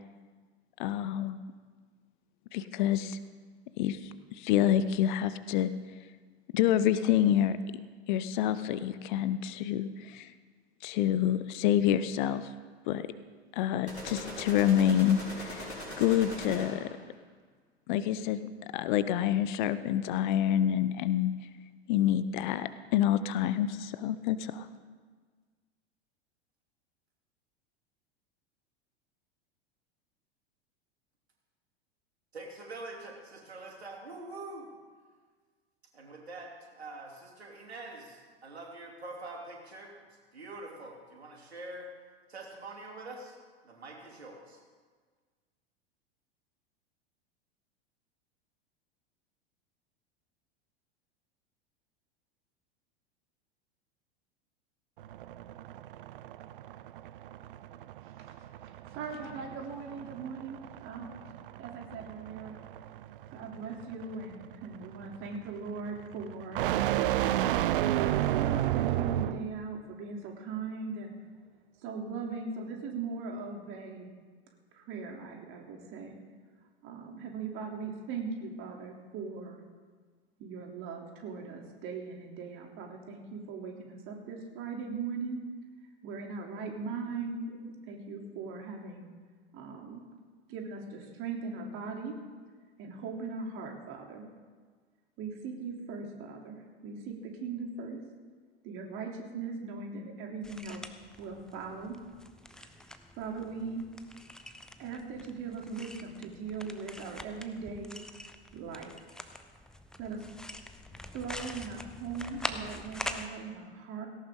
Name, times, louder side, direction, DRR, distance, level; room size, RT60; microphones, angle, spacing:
voice 1, 0.8-1.4 2.5-3.2 3.8-5.7 6.5-7.6 8.1-10.3 10.8-12.4 12.9-13.1 13.5-16.9 17.9-21.3 21.9-24.7, left 11 dB, 45° left, 13 dB, 0.9 m, -27 dB
sound 1, 13.9-17.0, equal, 85° left, 4.6 m, -41 dB
voice 2, 32.3-34.7 35.9-39.9 40.3-41.9 42.3-43.4 43.6-44.6, right 2 dB, 75° right, 0 dB, 3.2 m, -45 dB
sound 2, 55.0-69.6, right 13 dB, 55° right, 0.6 m, -33 dB
voice 3, 58.0-58.3 58.9-61.1 61.6-62.6 63.3-71.1 71.8-74.1 74.7-76.2 76.8-79.6 80.4-85.4 86.0-89.1 89.5-90.0 90.5-92.2 92.8-94.2 95.2-98.0 98.6-100.8 101.2-102.0 103.2-103.9 104.8-108.0 108.5-108.9 110.0-110.2 111.1-114.1, right 4 dB, 40° right, 1 dB, 3.1 m, -39 dB
sound 3, 100.4-113.3, left 1 dB, ahead, 0.9 m, -44 dB
17.5 x 17.5 x 3.8 m, 1.5 s
figure-of-eight pair, 85°, 32 cm